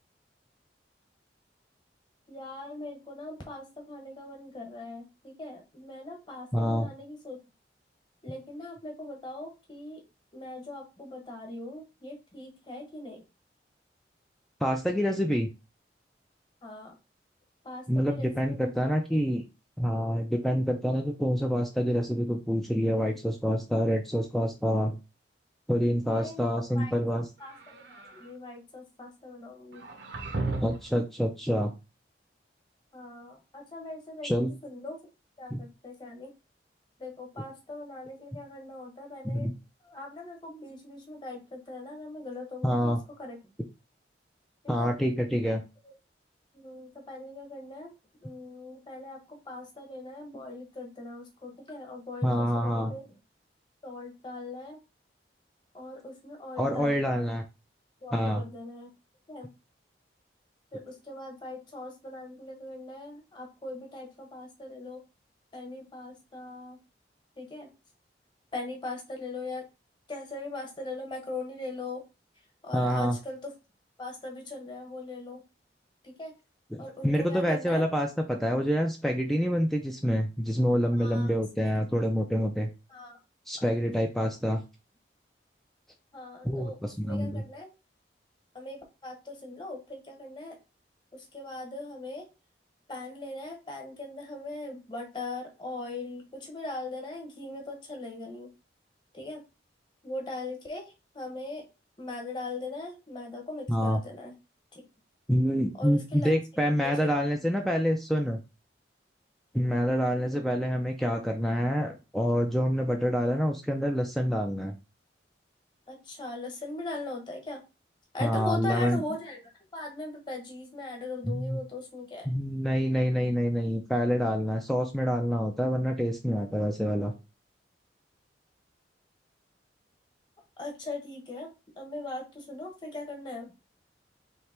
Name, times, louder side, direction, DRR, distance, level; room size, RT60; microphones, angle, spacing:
voice 1, 2.3-7.4 8.2-10.0 10.3-13.2 16.6-16.9 17.6-18.7 19.1-19.2 26.0-29.8 32.9-34.3 34.6-35.0 35.4-36.3 37.0-39.5 39.8-43.4 44.6-44.9 45.8-45.9 46.5-47.9 48.2-53.1 53.8-54.8 55.7-57.3 58.0-58.9 59.3-59.5 60.7-65.0 65.5-66.8 67.3-67.7 68.5-69.6 70.1-72.0 72.6-73.5 74.0-75.4 76.0-76.3 76.8-77.8 80.9-81.3 82.9-83.2 86.1-86.8 87.0-87.7 88.5-90.5 91.1-92.2 92.9-98.5 99.1-99.4 100.0-101.6 102.0-104.3 104.7-104.8 105.8-106.3 106.8-107.1 110.3-110.4 115.9-117.6 118.1-119.4 119.7-122.3 130.6-131.5 131.8-133.5, left 2 dB, 25° left, 1 dB, 1.2 m, -40 dB
voice 2, 6.5-6.9 14.6-15.5 17.9-19.4 19.8-25.0 25.7-27.3 30.6-31.7 34.2-34.5 35.5-35.6 39.2-39.5 42.6-43.0 44.7-45.6 52.2-52.9 56.6-57.4 58.1-58.4 72.7-73.2 76.7-82.7 83.5-84.6 86.4-87.4 103.7-104.0 105.3-108.4 109.5-114.7 118.2-119.0 121.2-121.6 122.3-127.1, equal, ahead, 2 dB, 0.4 m, -27 dB
sound 1, 27.4-28.3 29.7-31.0, right 2 dB, 75° right, 0.8 m, -35 dB
3.3 x 2.8 x 4.3 m, 0.28 s
head